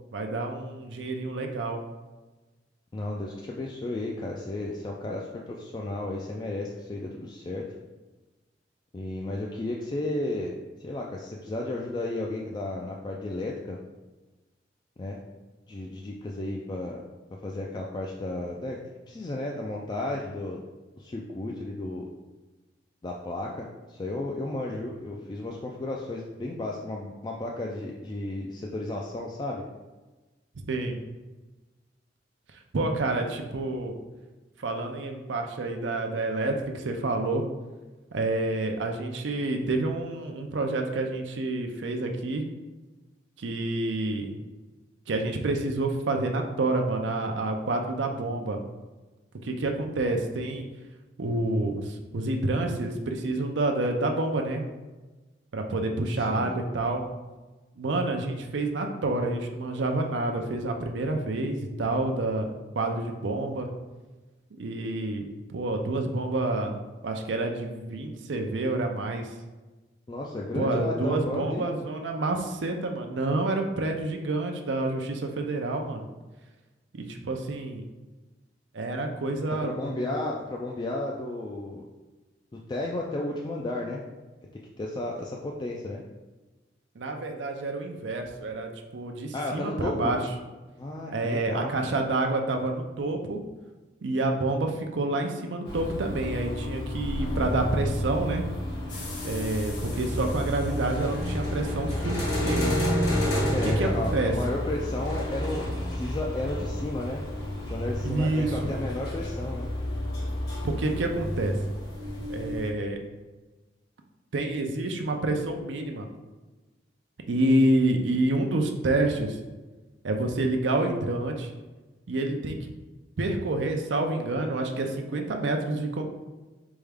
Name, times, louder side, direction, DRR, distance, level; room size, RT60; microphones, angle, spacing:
voice 1, 0.1-1.8 30.7-31.0 32.7-34.0 34.6-37.4 38.1-42.5 43.4-44.3 45.1-48.6 49.4-50.7 51.2-54.6 55.5-57.0 57.8-63.7 64.5-69.3 70.5-76.1 76.9-77.8 78.7-80.2 87.0-90.2 91.1-93.4 94.0-98.4 99.2-102.9 103.8-104.3 108.0-108.7 110.6-111.6 112.3-113.0 114.3-116.1 117.3-119.4 120.0-121.5 122.1-122.6 123.2-126.1, right 2 dB, 85° right, 3 dB, 0.5 m, -28 dB
voice 2, 2.9-7.6 8.9-10.5 10.8-13.8 15.0-15.2 15.7-17.0 17.4-18.8 19.1-20.6 21.0-22.1 23.0-29.6 56.1-56.6 70.1-71.7 79.5-81.8 82.5-84.0 84.8-86.0 89.3-90.2 90.8-91.9 103.5-107.2 107.7-109.7, left 2 dB, 25° left, -1 dB, 0.3 m, -33 dB
sound 1, 95.7-112.7, left 1 dB, 65° left, 1.4 m, -30 dB
sound 2, 98.9-105.6, left 1 dB, 45° left, 1.2 m, -44 dB
4.4 x 3.5 x 3.4 m, 1.2 s
head